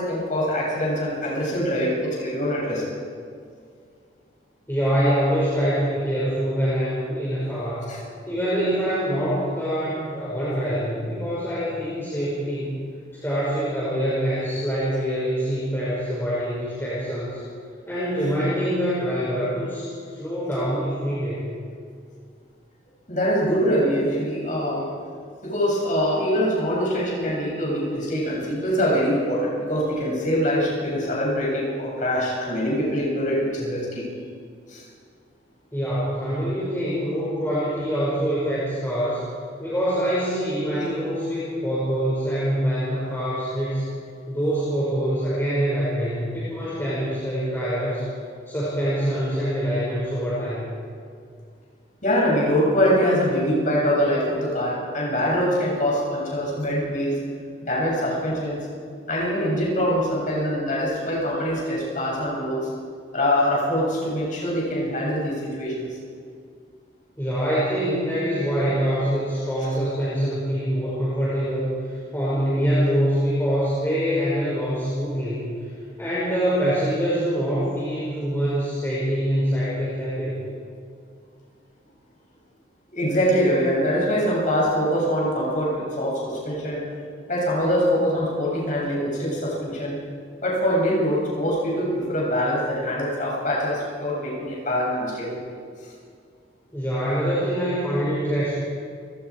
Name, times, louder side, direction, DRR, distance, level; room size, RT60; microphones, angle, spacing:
voice 1, 0.0-2.8 7.9-8.0 23.1-24.9 25.4-34.1 34.7-34.8 52.0-57.2 57.6-58.6 59.1-62.6 63.1-65.9 82.9-86.8 87.3-90.0 90.4-95.4, equal, 40° left, -4 dB, 7.4 m, -23 dB
voice 2, 4.7-7.9 8.3-12.8 13.2-17.4 17.9-21.5 35.7-39.2 39.6-43.8 44.3-48.0 48.5-50.7 67.2-75.5 76.0-80.4 96.7-98.6, equal, 10° left, -9 dB, 5.9 m, -25 dB
30.0 x 19.0 x 4.9 m, 2.2 s
head